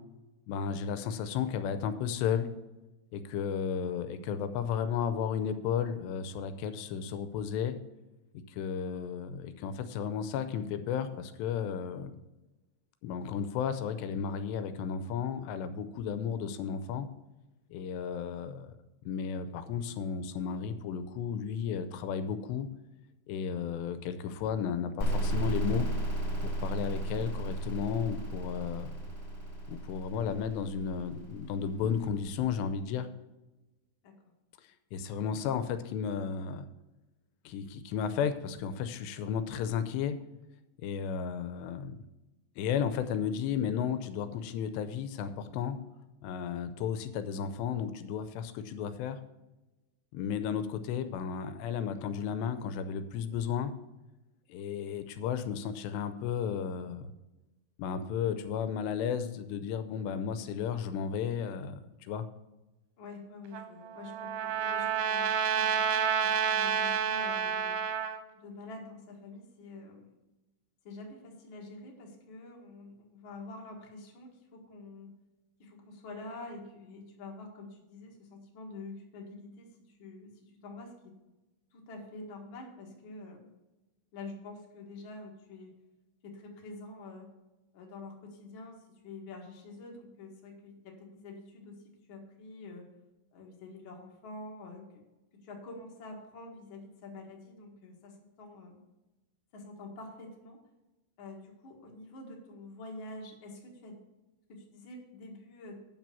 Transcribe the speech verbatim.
Ben, j'ai la sensation qu'elle va être un peu seule et que et qu'elle va pas vraiment avoir une épaule, heu, sur laquelle se se reposer et que et qu'en fait, c'est vraiment ça qui me fait peur parce que, heu, bah, encore une fois, c'est vrai qu'elle est mariée avec un enfant, elle a beaucoup d'amour de son enfant et heu, mais heu, par contre son son mari pour le coup, lui, heu, travaille beaucoup et heu, quelquefois n'a n'a pas forcément les mots pour parler avec elle correctement ou pour, heu, ou pour vraiment la mettre dans une, heu, dans de bonnes conditions, j'ai envie de dire D'accord. et c'est vraiment ça en fait qui me qui qui qui m'affecte parce qu'en fait, je suis je suis vraiment très inquiet et heu et elle, en fait, elle me dit: «Mais non, tu dois continuer ta vie, c'est important. Heu, toi aussi, tu as des enfants, donc tu dois faire ce que tu dois faire». Mais d'un autre côté, ben, elle, elle m'a tendu la main quand j'avais le plus besoin et tu vois, je me sentirais un peu, heu, bah, un peu, tu vois, mal à l'aise de de dire: «Bon, bah, moi, c'est l'heure, je m'en vais», heu, tu vois? Ouais, ouais, ouais, je ouais, je comprends et je j'imagine que c'est difficile quand quelqu'un a beaucoup, heu, de malades dans sa famille, c'est, hem, c'est jamais facile à gérer parce qu'on on va avoir l'impression qu'il faut qu'on qu'il faut qu'on soit là et que et tu vas avoir, comme tu disais, ce sentiment de culpabilité si tu si tu t'en vas, ce qui est tout à fait normal parce que, heu, là, je pense que déjà, heu, tu es tu es très présent, heu heu, dans leur quotidien si tu es hébergé chez eux donc heu, c'est vrai qu'il y a peut-être des habitudes aussi que tu as pris, heu heu, vis-à-vis de leur enfant, heu, que que tu as commencé à prendre vis-à-vis de sa maladie donc heu, ça s'entend, heu, ça s'entend parfaitement. Heu, du coup, au niveau de ton voyage, est-ce que tu as parce que tu disais début, heu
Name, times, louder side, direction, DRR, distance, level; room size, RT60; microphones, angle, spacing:
voice 1, 0.5-2.5 3.1-7.8 8.5-12.1 13.0-17.1 17.7-18.7 19.1-22.7 23.3-25.9 26.4-28.9 29.7-33.1 34.9-36.7 37.5-40.2 40.8-41.9 42.6-45.8 46.2-49.2 50.1-53.7 54.5-57.1 57.8-62.3, left 7 dB, 85° left, 11 dB, 2.8 m, -33 dB
sound 1, 25.0-32.5, right 1 dB, 25° left, 2.6 m, -35 dB
voice 2, 63.0-67.8 68.3-70.1 70.8-75.1 75.6-81.1 81.7-83.5 84.1-85.7 86.2-87.3 87.7-91.8 92.1-92.8 93.3-95.0 95.4-98.8 99.5-100.6 101.2-104.0 104.5-105.8, left 2 dB, 50° left, 0 dB, 1.5 m, -47 dB
Trumpet, 63.5-68.2, right 8 dB, 80° right, 2.2 m, -29 dB
8.9 x 6.1 x 7.0 m, 1.0 s
omnidirectional pair, 5.0 m